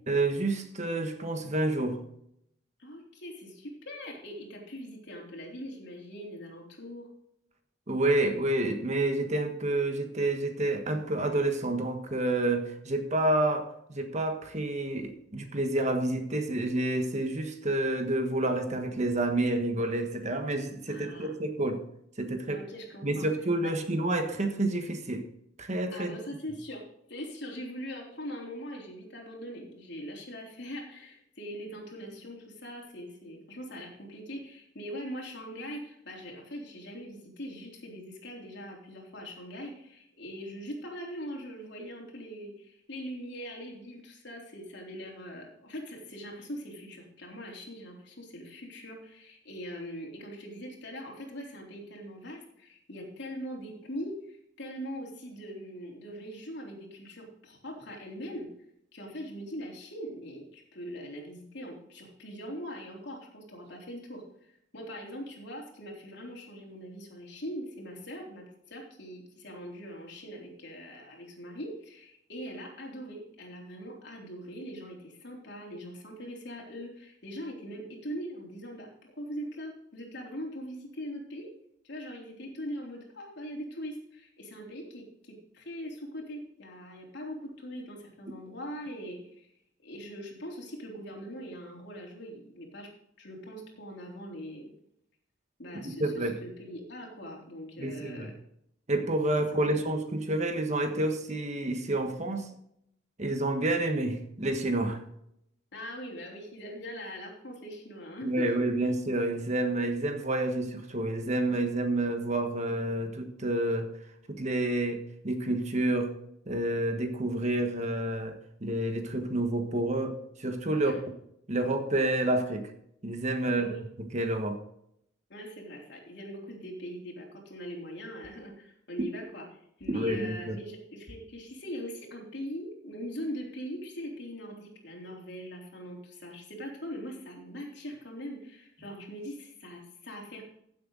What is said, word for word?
Heu, juste, heu, je pense vingt jours. OK, c'est super et et tu as pu visiter un peu la ville, j'imagine, les alentours? Ouais, oui, mais j'étais un peu j'étais j'étais un peu adolescent, donc heu, j'ai pas j'ai pas pris du plaisir à visiter, c'est j'ai c'est juste, heu, de vouloir rester avec les amis et rigoler et cetera, mais c c'était très, Ah, très cool. C'était très OK, je mais comprends. surtout le Bah chinois est très, très difficile. Très, Ah très bah ça c'est difficile. sûr, c'est sûr. J'ai voulu apprendre à un moment et j'ai vite abandonné. J'ai lâché l'affaire. C'est les intonations, tout ça, c'est, c'est... franchement ça a l'air compliqué. Mais ouais, moi Shanghai, bah j'ai... en fait j'ai jamais visité, j'ai juste fait des escales déjà plusieurs fois à Shanghai. Et je, juste par l'avion, hein, je, je voyais un peu les, les lumières, les villes, tout ça, c'est, ça avait l'air... euh, En fait ça- c'est, j'ai l'impression que c'est le futur. Clairement la Chine, j'ai l'impression que c'est le futur. Et, euh, et comme je te disais tout à l'heure, en fait ouais c'est un pays tellement vaste, il y a tellement d'ethnies tellement aussi de, de régions avec des cultures propres à elles-mêmes qu'en fait je me dis la Chine, mais tu peux la, la visiter en- sur plusieurs mois et encore, je pense que tu n'auras pas fait le tour. Moi par exemple, tu vois, ce qui m'a fait vraiment changer mon avis sur la Chine, c'est ma sœur, ma petite sœur qui, qui s'est rendue en Chine avec, euh, avec son mari et elle a adoré, elle a vraiment adoré, les gens étaient sympas, les gens s'intéressaient à eux, les gens étaient même étonnés en disant bah pourquoi vous êtes là? Vous êtes là vraiment pour visiter notre pays? Tu vois, genre ils étaient étonnés en mode ah bah il y a des touristes. Et c'est un pays qui est, qui est très sous-coté. Il n'y a, il y a pas beaucoup de touristes dans certains endroits et, et je, je pense aussi que le gouvernement il a un rôle à jouer. Il met pas, je, je pense, trop en avant les, bah, ce, C'est ce, vrai, ce pays A quoi. Donc oui, c'est euh, vrai. Et pour, heu, pour c'est l'échange culturel, ils ont été aussi ici en France. Ils ont bien aimé, les Chinois. ah oui, bah oui, ils aiment bien la, la France, les Chinois, hein. Oui, oui, bien sûr. Ils aiment, ils aiment voyager surtout. Ils aiment, ils aiment euh, voir euh, toutes, euh, toutes les, les cultures, euh, découvrir euh, les, les trucs nouveaux pour eux, surtout Ouais, l'Europe, l'Europe et l'Afrique. Ils aiment euh, ouais. l'Afrique et l'Europe. Ouais, c'est vrai ça. Ils aiment beaucoup se dépayser. Bah, quand on a les moyens, on y va quoi. Mais, Oui, bien euh, sûr. mais je, je réfléchissais, il y a aussi un pays, une zone de pays, tu sais, les pays nordiques, la Norvège, la Finlande, tout ça. Je sais pas toi, mais moi ça m'attire quand même. Genre, je me dis, ça, ça à faire.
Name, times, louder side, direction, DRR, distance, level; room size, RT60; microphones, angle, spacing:
voice 1, 0.1-2.0 7.9-21.8 22.2-22.6 23.0-25.3 25.6-26.2 95.7-96.4 97.8-98.3 98.9-102.5 103.2-105.0 108.2-113.9 114.3-116.1 116.5-118.3 118.6-121.0 121.5-122.7 123.0-123.7 124.0-124.6 129.9-130.6, right 1 dB, 40° right, 6 dB, 1.5 m, -29 dB
voice 2, 2.8-7.1 20.9-21.3 22.5-23.3 23.6-23.7 25.9-26.8 27.1-58.5 58.9-64.2 64.7-78.9 79.2-81.5 81.8-89.5 89.8-92.9 93.2-94.7 95.6-98.3 99.3-99.8 105.7-108.4 120.7-121.0 123.4-123.8 125.3-129.5 129.8-140.4, equal, 65° left, -1 dB, 3.8 m, -41 dB
15.5 x 7.9 x 4.0 m, 0.74 s
head